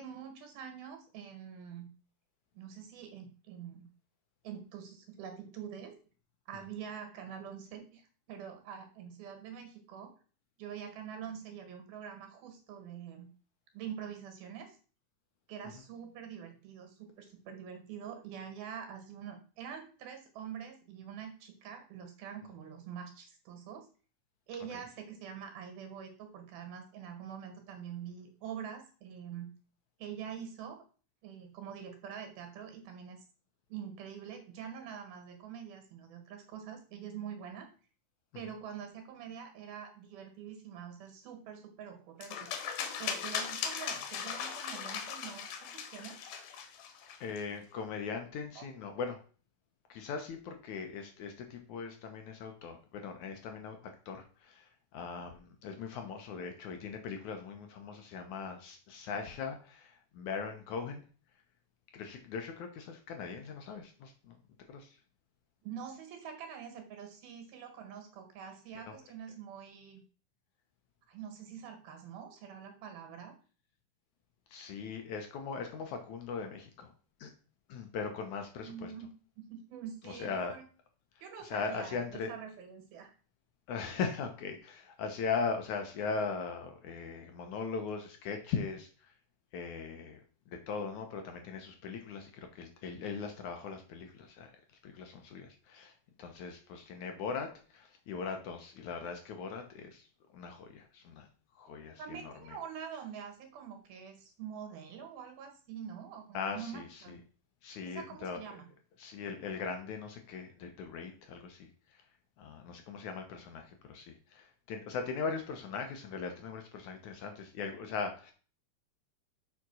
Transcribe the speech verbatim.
Muchos años en, no sé si en, en, en tus latitudes Ujú. había Canal once, pero ah, en Ciudad de México yo veía Canal once y había un programa justo de, de improvisaciones que era Ujú. súper divertido, súper, súper divertido. Y había así uno, eran tres hombres y una chica los que eran como los más chistosos. Ok. Ella sé que se llama Aide Boeto porque además en algún momento también vi obras eh, que ella hizo eh, como directora de teatro y también es increíble, ya no nada más de comedia, sino de otras cosas. Ella es muy buena, pero Ujú. cuando hacía comedia era divertidísima, o sea, súper, súper ocurrente. Pero, pero así como que yo en ese momento no, ¿tú sí tienes? Eh, comediante en sí, no. Bueno, quizás sí porque este, este tipo es también es autor, bueno, es también au- actor. Am, es muy famoso, de hecho, y tiene películas muy, muy famosas. Se llama S- Sacha Baron Cohen. Creo que- de hecho, creo que eso es canadiense, ¿no sabes? ¿No, no- no te acuerdas? No sé si sea canadiense, pero sí, sí lo conozco, que hacía Bueno, cuestiones muy, ay, no sé si sarcasmo será la palabra. sí, es como, es como Facundo de México, pero con más presupuesto. Mm, O sí, no, sea, yo no o sea, hacía sabía esa entre, referencia. ok, hacía, o sea, hacía eh, monólogos, sketches, eh, de todo, ¿no? Pero también tiene sus películas y creo que él, él- él las trabajó las películas, o sea, las películas son suyas. Entonces, pues tiene Borat y Borat dos y la verdad es que Borat es una joya, es una joya así También tiene enorme. una donde hace como que es modelo o algo así, ¿no? O Ah, no me sí, acuerdo. sí, sí, ¿Esa cómo se da- llama? sí, el, el grande, no sé qué, The, The Great, algo así. Ah, no sé cómo se llama el personaje, pero sí. Tien- o sea, tiene varios personajes, en realidad tiene varios personajes interesantes. Y algo, o sea,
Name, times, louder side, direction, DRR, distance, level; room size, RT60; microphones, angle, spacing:
voice 1, 0.0-1.9 2.6-3.9 4.4-5.9 6.5-10.1 10.6-13.3 13.7-14.8 15.5-23.9 24.5-29.5 30.0-30.8 31.2-33.2 33.7-37.7 38.3-42.5 43.0-46.2 48.6-48.7 65.6-70.0 71.1-73.3 78.6-79.1 79.4-80.7 81.2-83.1 102.0-107.2 107.8-108.7, right 8 dB, 80° right, 5 dB, 3.6 m, -45 dB
sound 1, 42.2-47.4, left 7 dB, 85° left, 3.0 m, -38 dB
voice 2, 47.2-49.2 49.9-53.8 54.1-61.0 61.9-64.4 64.7-65.0 68.9-69.0 74.5-76.9 77.2-77.3 77.7-78.9 80.0-80.6 81.4-82.3 83.7-89.1 89.5-90.2 90.5-94.5 94.8-95.9 96.2-100.1 100.3-101.3 101.6-102.6 106.3-107.2 107.6-108.4 109.0-112.0 112.4-118.3, left 5 dB, 70° left, 5 dB, 2.0 m, -39 dB
7.2 x 5.2 x 6.2 m, 0.39 s
omnidirectional pair, 4.2 m